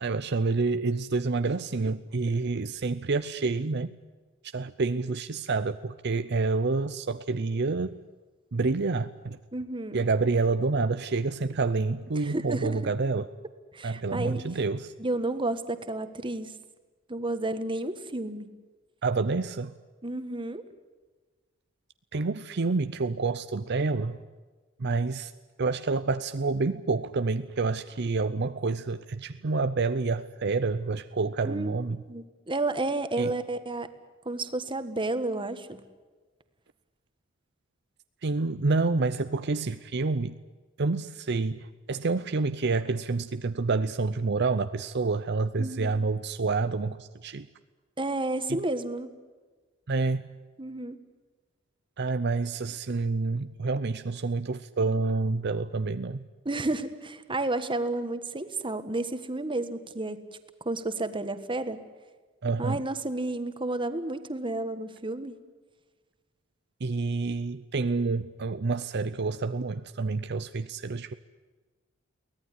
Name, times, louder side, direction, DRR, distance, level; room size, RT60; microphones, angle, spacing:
voice 1, 0.0-4.0 4.5-8.0 8.5-9.4 9.9-13.3 13.8-14.9 19.0-19.8 22.1-24.2 24.8-25.3 25.6-32.0 33.2-33.3 38.2-40.4 40.8-47.5 48.5-48.6 49.9-50.3 52.0-56.3 62.4-62.8 66.8-71.1, right 3 dB, 55° right, 11 dB, 0.7 m, -28 dB
voice 2, 9.5-10.0 12.2-12.8 13.7-14.4 15.0-16.5 17.1-18.5 20.0-20.6 31.5-31.7 32.1-33.9 34.2-35.8 45.6-45.9 48.0-49.1 50.6-51.0 56.4-60.2 60.6-61.8 62.6-65.3, right 2 dB, 25° right, 10 dB, 1.5 m, -31 dB
23.5 x 18.0 x 9.9 m, 1.3 s
head